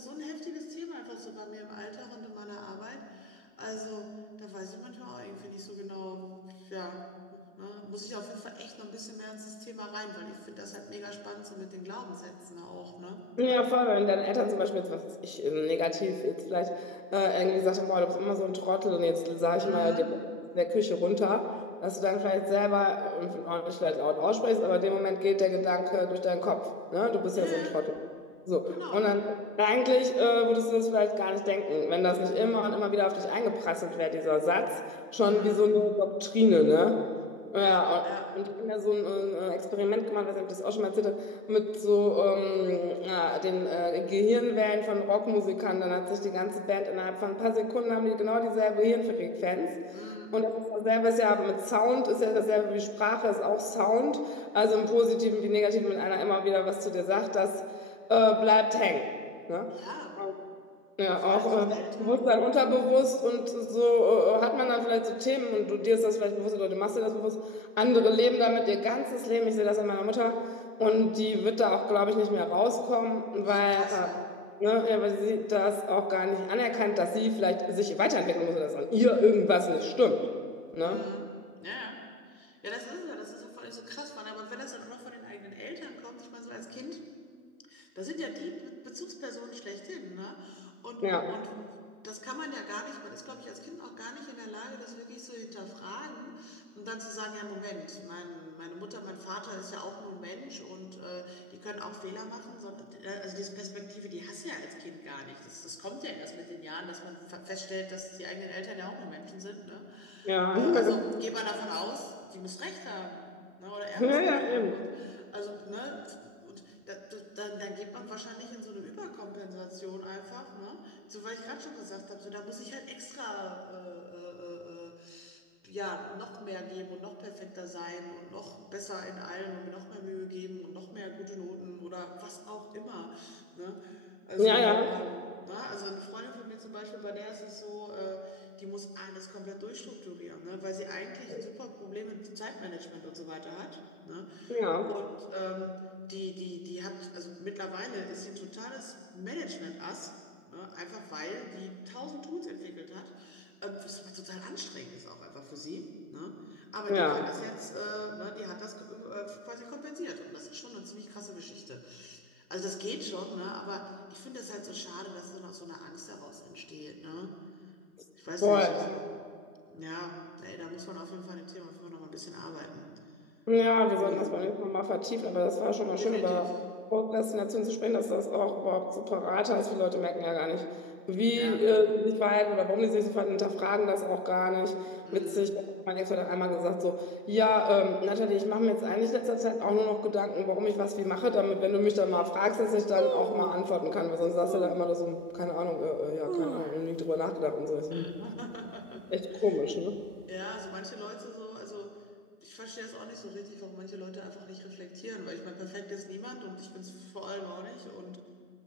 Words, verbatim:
So ein heftiges Thema einfach so bei mir im Alltag und in meiner Arbeit. Also da weiß ich manchmal auch irgendwie nicht so genau, ja, ne, muss ich auf jeden Fall echt noch ein bisschen mehr ins das Thema rein, weil ich finde das halt mega spannend so mit den Glaubenssätzen auch, ne? Ja, voll, wenn deine Eltern zum Beispiel jetzt, was weiß ich, ähm, negativ jetzt vielleicht äh, irgendwie gesagt haben, boah, du bist immer so ein Trottel und jetzt sag ich mal dir Mhm. in der Küche runter, dass du dann vielleicht selber ähm, auch nicht vielleicht laut aussprichst, aber in dem Moment geht der Gedanke durch deinen Kopf, ne? Du bist ja so ein Trottel. So, und Genau. dann eigentlich äh, würdest du das vielleicht gar nicht denken, wenn das nicht immer und immer wieder auf dich eingeprasselt wäre, dieser Satz, schon wie so eine Doktrine, ne? Ja, Ja, ja. und, und ich habe mir so ein äh, Experiment gemacht, weiß nicht, ob ich das auch schon mal erzählt habe, mit so ähm, ja, den äh, Gehirnwellen von Rockmusikern. Dann hat sich die ganze Band innerhalb von ein paar Sekunden haben die genau dieselbe Hirnfrequenz. Und das ist dasselbe ist ja mit Sound, ist ja dasselbe wie Sprache, ist auch Sound. Also im Positiven wie Negativen, wenn einer immer wieder was zu dir sagt, das äh, bleibt hängen. Ne? Ja, Ja, vor allem auch so äh, Eltern. Bewusstsein, unterbewusst und so äh, hat man dann vielleicht so Themen und du dir ist das vielleicht bewusst oder du machst dir das bewusst. Andere leben damit ihr ganzes Leben. Ich sehe das an meiner Mutter und die wird da auch, glaube ich, nicht mehr rauskommen, weil, Krass, äh, ne, ja, weil sie das auch gar nicht anerkannt, dass sie vielleicht sich weiterentwickeln muss oder dass an ihr irgendwas nicht stimmt. Ne? Mhm. Ja, ja, das ist ja, das ist ja voll so krass, Mann. Aber wenn das dann auch noch von den eigenen Eltern kommt, ich meine so als Kind, das sind ja die Be- Bezugspersonen schlechthin, ne? Und, Ja. und das kann man ja gar nicht, man ist, glaube ich, als Kind auch gar nicht in der Lage, das wirklich so hinterfragen und dann zu sagen, ja, Moment, mein, meine Mutter, mein Vater ist ja auch nur ein Mensch und äh, die können auch Fehler machen, sondern, äh, also diese Perspektive, die hast du ja als Kind gar nicht. Das, das kommt ja erst mit den Jahren, dass man fe- feststellt, dass die eigenen Eltern ja auch nur Menschen sind, ne? Ja, Äh, Also geht man davon aus, die muss recht haben, ne? Oder er muss ja, ja, recht haben. eben. Und, also, ne? Und da, da, dann, dann geht man wahrscheinlich in so eine Überkompensation einfach, ne? So, weil ich gerade schon gesagt habe, so, da muss ich halt extra äh, äh, äh, ja, noch mehr geben und noch perfekter sein und noch besser in allem und mir noch mehr Mühe geben und noch mehr gute Noten oder was auch immer. Ne? Also, Ja, ja. ähm, na, also eine Freundin von mir zum Beispiel, bei der ist es so, äh, die muss alles komplett durchstrukturieren, ne? Weil sie eigentlich ein super Problem mit Zeitmanagement und so weiter hat. Ne? Ja. Und ähm, die, die, die hat, also mittlerweile ist sie ein totales Management-Ass, ne? Einfach weil die tausend Tools entwickelt hat, ähm, was aber total anstrengend ist auch einfach für sie. Ne? Aber die kann Ja. das jetzt, äh, ne? Die hat das äh, quasi kompensiert und das ist schon eine ziemlich krasse Geschichte. Also das geht schon, ne? Aber ich finde es halt so schade, dass dann aus so einer Angst heraus entsteht. Ne? Ich weiß Voll. nicht, also, ja, ey, da muss man auf jeden Fall an dem Thema auf jeden Fall noch mal ein bisschen arbeiten. Ja, wir sollten das beim nächsten Mal mal vertiefen, aber das war schon mal schön, Definitiv. über Prokrastination zu sprechen, dass das auch überhaupt so parat ist. Viele Leute merken ja gar nicht, wie Ja. äh, die sich verhalten oder warum die sich so verhalten, hinterfragen das auch gar nicht. Witzig, mein Ex hat dann einmal gesagt so, ja, ähm, Nathalie, ich mache mir jetzt eigentlich in letzter Zeit auch nur noch Gedanken, warum ich was wie mache, damit, wenn du mich dann mal fragst, dass ich dann auch mal antworten kann, weil sonst sagst du dann immer so, keine Ahnung, äh, äh, ja, keine Ahnung, nie drüber nachgedacht und so. Das ist echt komisch, ne? Ja, also manche Leute so, also ich verstehe es auch nicht so richtig, warum manche Leute einfach nicht reflektieren, weil ich meine, perfekt ist niemand und ich bin es vor allem auch nicht und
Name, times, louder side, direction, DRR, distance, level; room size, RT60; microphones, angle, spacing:
voice 1, 0.0-7.1 7.3-13.2 19.6-20.2 27.3-27.8 28.7-29.1 35.2-35.7 37.6-38.3 49.9-50.4 59.7-60.2 61.2-62.3 62.7-62.9 73.5-74.2 80.8-81.3 81.6-82.0 82.3-87.0 87.7-91.5 92.0-113.3 113.6-145.8 146.1-150.1 150.5-167.7 168.2-169.0 169.7-172.9 174.0-174.3 176.0-176.6 181.4-181.6 185.0-185.5 197.9-199.6 200.3-202.1 202.4-208.2, left 1 dB, 80° left, 6 dB, 4.2 m, -42 dB
voice 2, 13.4-20.0 20.6-21.5 21.8-27.8 28.5-37.0 37.5-38.0 38.3-49.7 50.3-59.1 59.5-59.7 60.2-60.3 61.0-61.7 62.0-70.4 70.8-74.1 74.6-80.3 80.7-81.0 91.0-91.3 110.2-111.0 114.0-114.8 134.4-134.9 141.3-141.4 144.5-144.9 156.9-157.2 168.4-169.0 173.5-176.4 176.9-180.7 181.1-185.5 185.9-198.1 199.1-200.0, left 3 dB, 50° left, 8 dB, 2.2 m, -27 dB
sound 1, 191.0-191.1 191.7-191.8 192.0-192.4 193.0-193.7 194.5-194.9 195.4-195.5 196.0-197.2 197.5-197.6 197.9-198.3 198.7-199.0 199.6-200.4 200.7-200.8, right 6 dB, 60° right, 0.8 m, -34 dB
27.0 x 23.0 x 5.4 m, 2.1 s
figure-of-eight pair, 160°, 50 cm